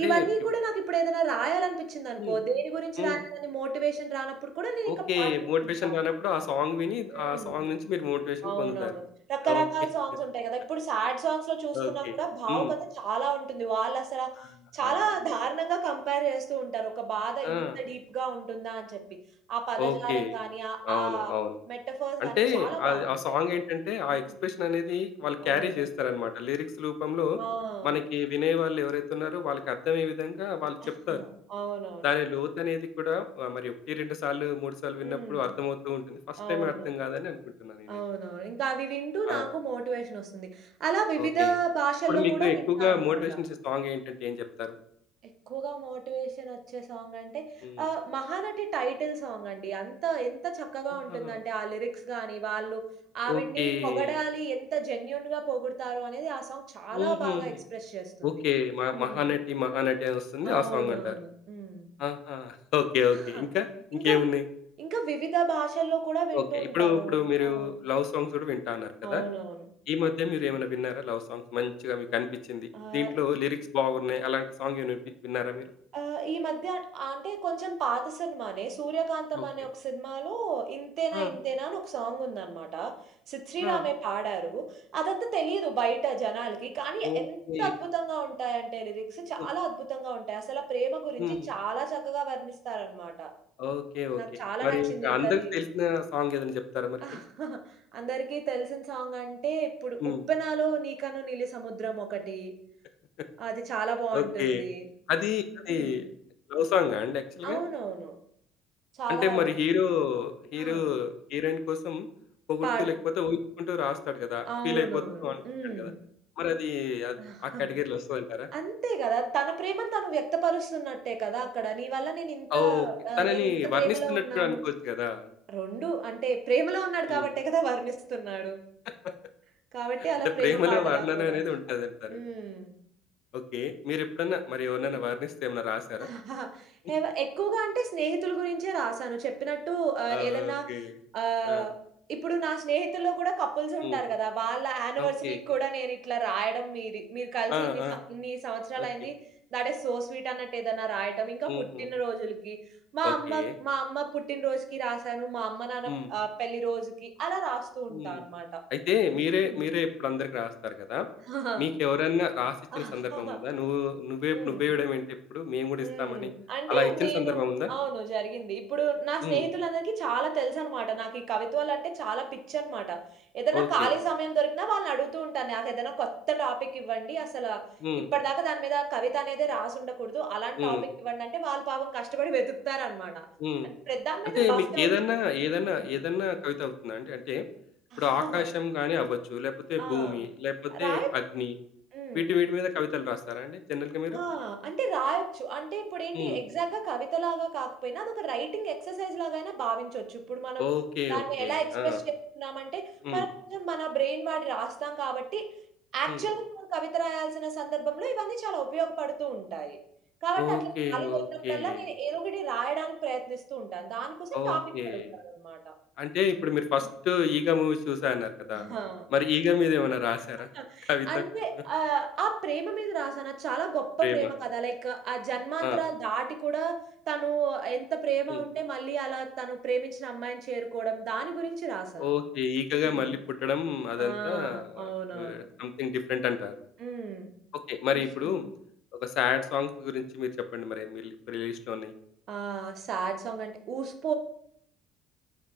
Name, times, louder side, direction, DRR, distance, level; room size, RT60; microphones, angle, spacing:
voice 1, 0.0-5.3 5.6-5.9 7.1-7.7 8.4-9.0 9.3-14.3 14.7-19.0 19.5-21.4 21.7-23.4 24.3-24.4 25.4-25.7 27.4-28.0 30.8-32.0 35.0-35.5 36.4-36.9 37.9-43.2 45.5-47.5 47.8-52.8 53.1-58.1 58.9-59.2 60.4-61.9 63.3-63.4 63.9-64.2 64.8-67.7 69.0-69.6 72.7-73.1 75.9-82.9 83.3-84.7 84.9-93.3 94.1-95.5 97.0-97.6 97.9-102.5 103.4-104.9 105.7-106.0 107.4-108.2 109.0-109.4 110.6-110.9 112.6-112.9 114.5-115.2 115.4-116.0 117.2-117.7 118.5-124.6 125.5-128.6 129.7-131.4 132.1-132.7 134.8-135.0 136.0-140.7 141.1-141.8 142.1-149.2 149.5-152.6 152.9-158.6 159.4-159.6 161.3-161.7 162.7-163.4 164.3-164.6 165.8-173.0 173.3-177.6 177.9-183.3 183.6-184.9 185.6-185.9 187.9-188.4 189.8-190.2 190.7-191.1 191.9-192.3 194.1-200.7 201.1-202.0 202.3-205.5 205.9-209.8 210.2-215.7 218.6-219.1 220.6-226.8 227.1-232.2 232.8-233.1 234.0-235.5 236.8-237.4 238.3-238.4 242.3-244.1, right 6 dB, 50° right, 7 dB, 0.5 m, -32 dB
voice 2, 4.9-8.9 9.4-9.6 11.7-12.2 12.5-12.7 14.8-15.0 17.4-17.8 19.8-20.3 20.8-21.6 22.2-27.4 27.8-30.8 31.1-31.2 32.0-38.0 39.3-39.5 41.2-41.6 42.1-44.7 47.6-47.9 51.0-51.4 53.3-54.1 56.9-57.6 58.2-61.2 62.0-64.4 66.3-69.2 69.9-75.7 79.4-79.5 81.1-81.3 83.6-83.8 87.0-87.2 87.5-87.7 89.4-89.5 91.2-91.5 93.6-97.2 100.0-100.2 104.1-104.7 105.1-106.1 106.5-107.6 109.1-112.1 112.5-115.9 116.4-117.2 117.4-118.5 122.5-122.9 123.2-125.3 127.1-127.3 129.0-129.1 130.4-132.2 133.3-136.1 140.1-141.0 141.4-141.7 143.8-144.0 145.0-145.4 147.5-148.0 148.8-148.9 151.5-151.9 153.0-153.5 155.9-156.1 157.9-158.2 158.7-161.1 161.6-166.3 166.7-167.7 169.2-169.5 173.5-173.9 177.8-178.1 180.6-180.8 183.4-183.7 184.4-187.4 188.0-191.5 192.1-194.2 196.1-196.4 200.6-202.0 203.0-203.3 206.1-206.2 210.4-211.8 214.3-215.1 216.0-218.7 219.1-220.5 220.9-221.2 224.0-224.3 225.6-225.8 228.3-228.4 232.0-236.6 237.5-238.5 239.0-241.9, left 8 dB, 55° left, 11 dB, 0.3 m, -29 dB
4.9 x 2.1 x 4.0 m, 0.68 s
figure-of-eight pair, 55°, 0 cm